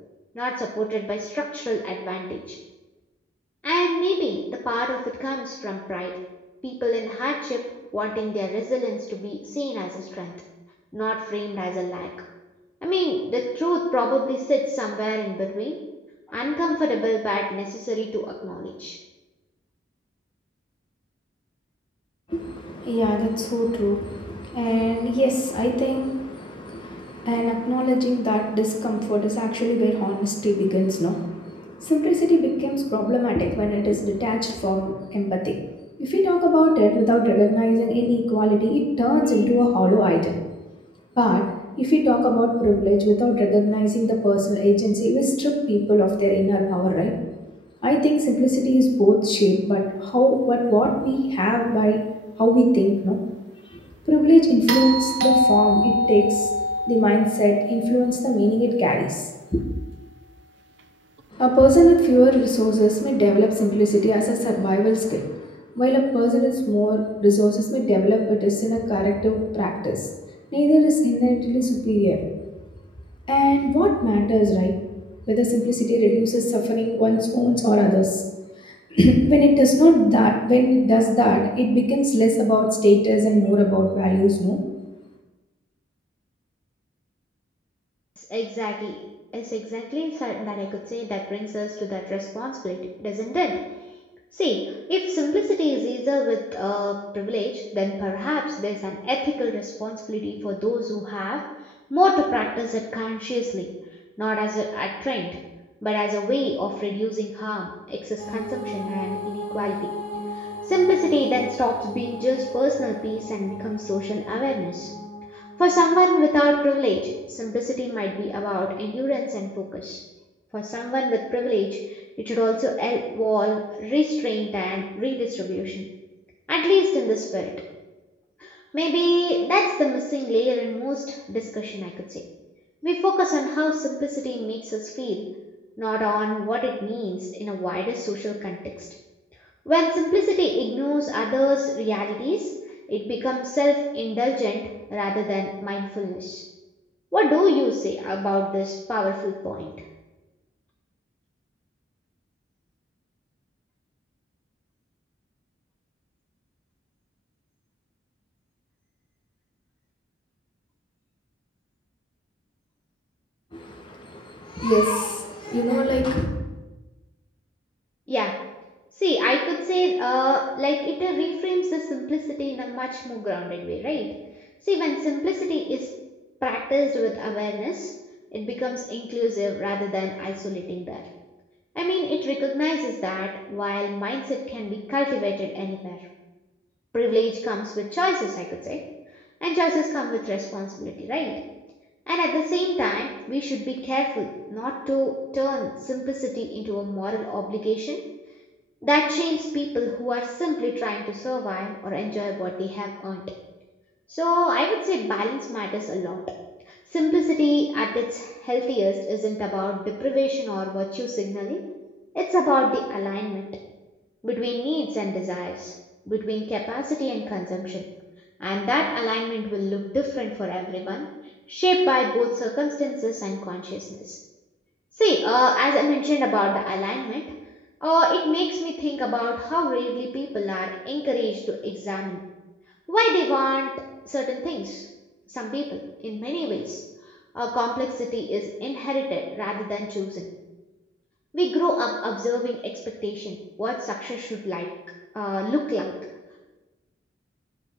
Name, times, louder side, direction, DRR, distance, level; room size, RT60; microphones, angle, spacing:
voice 1, 0.3-2.6 3.6-6.1 6.6-7.6 7.9-10.3 10.9-12.1 12.8-15.8 16.3-19.0 88.2-89.0 89.3-93.5 94.3-103.7 104.2-105.3 105.8-109.9 110.3-114.9 115.3-120.0 120.5-125.9 126.5-127.5 128.4-132.2 132.8-135.3 135.8-138.9 139.7-146.4 147.1-149.9 168.1-168.3 169.0-174.1 174.4-175.9 176.4-177.9 178.3-181.0 181.7-186.1 186.9-188.8 189.1-191.3 192.1-198.0 198.8-203.2 204.1-206.2 206.7-211.6 212.1-213.5 214.2-215.7 216.1-217.9 218.4-221.1 221.5-224.2 225.0-227.2 227.8-232.2 232.9-233.7 234.1-234.8 235.3-240.3 241.3-242.6 243.0-244.7 245.1-245.9, left 1 dB, 10° left, -2 dB, 0.6 m, -25 dB
voice 2, 22.3-35.5 36.0-40.4 41.2-41.4 41.8-47.1 47.8-52.0 52.4-53.2 54.1-56.5 56.9-59.2 59.5-59.6 61.3-65.3 65.7-70.0 70.5-72.2 73.3-74.7 75.3-78.2 78.6-84.6 163.5-166.3, equal, 25° left, 1 dB, 1.3 m, -20 dB
sound 1, 54.7-58.9 61.2-61.3, left 1 dB, 70° right, 0.7 m, -23 dB
sound 2, 108.2-116.9, left 1 dB, 45° right, 2.7 m, -35 dB
10.0 x 4.6 x 5.7 m, 1.1 s
head